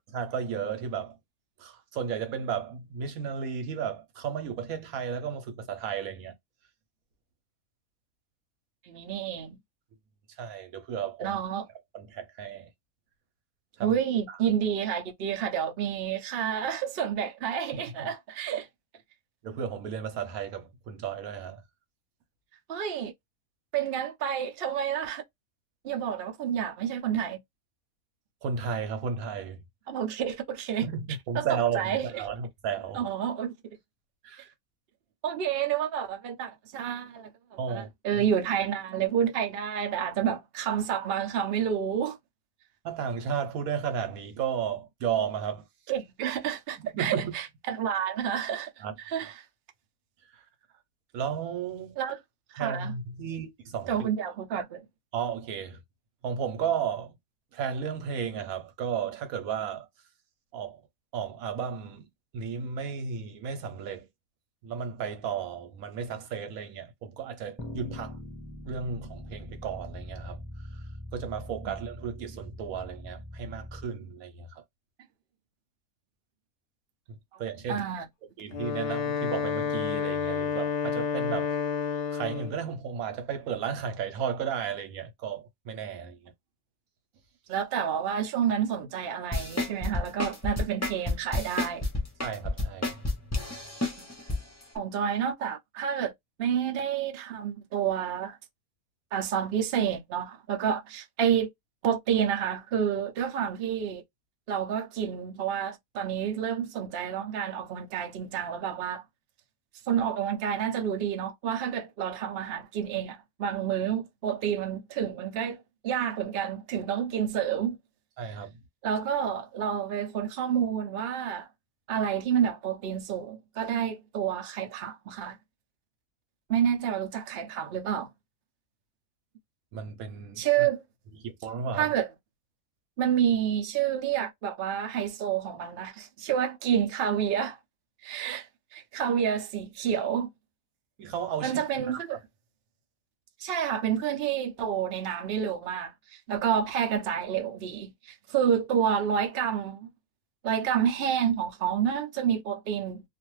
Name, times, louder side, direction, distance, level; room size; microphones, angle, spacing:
voice 1, 0.1-1.2 1.6-6.3 10.4-11.4 11.9-12.7 13.8-14.0 14.3-14.4 19.4-21.6 28.4-29.6 30.8-33.0 34.2-34.5 37.6-38.2 40.2-40.3 42.8-45.7 46.8-47.3 48.8-48.9 50.3-50.4 51.1-52.0 52.6-54.1 55.1-55.8 56.2-57.2 57.5-59.9 60.5-60.8 61.1-62.1 62.3-64.1 64.6-68.2 68.7-70.4 70.7-70.8 71.1-74.6 77.1-77.8 78.4-81.6 82.1-86.3 92.2-93.0 118.2-118.6 129.7-130.5 131.2-131.9 141.0-142.2, right 7 dB, 80° right, 1.1 m, -34 dB
voice 2, 8.9-9.6 11.2-11.7 13.8-18.7 22.7-23.1 23.7-25.2 25.8-27.4 29.9-30.9 31.3-32.2 32.9-33.5 35.2-42.2 45.9-48.7 49.0-49.3 52.0-52.2 52.5-52.9 53.9-54.9 71.7-71.8 77.7-78.1 87.5-91.8 94.0-94.1 94.7-96.1 96.4-98.4 99.1-101.5 101.8-104.0 104.5-109.0 109.9-117.8 118.8-121.5 121.9-125.4 126.5-128.1 130.4-130.8 131.8-132.1 133.0-137.6 138.0-140.3 141.4-142.2 143.4-149.9 150.4-153.0, right 8 dB, 60° right, 0.7 m, -29 dB
sound 1, 67.6-73.8, left 1 dB, 5° right, 0.9 m, -42 dB
Wind instrument woodwind instrument, 78.4-82.6, left 7 dB, 60° left, 0.9 m, -30 dB
sound 2, 89.3-94.4 94.7-94.8, left 2 dB, 20° left, 0.5 m, -29 dB
2.5 x 2.4 x 3.1 m
omnidirectional pair, 1.5 m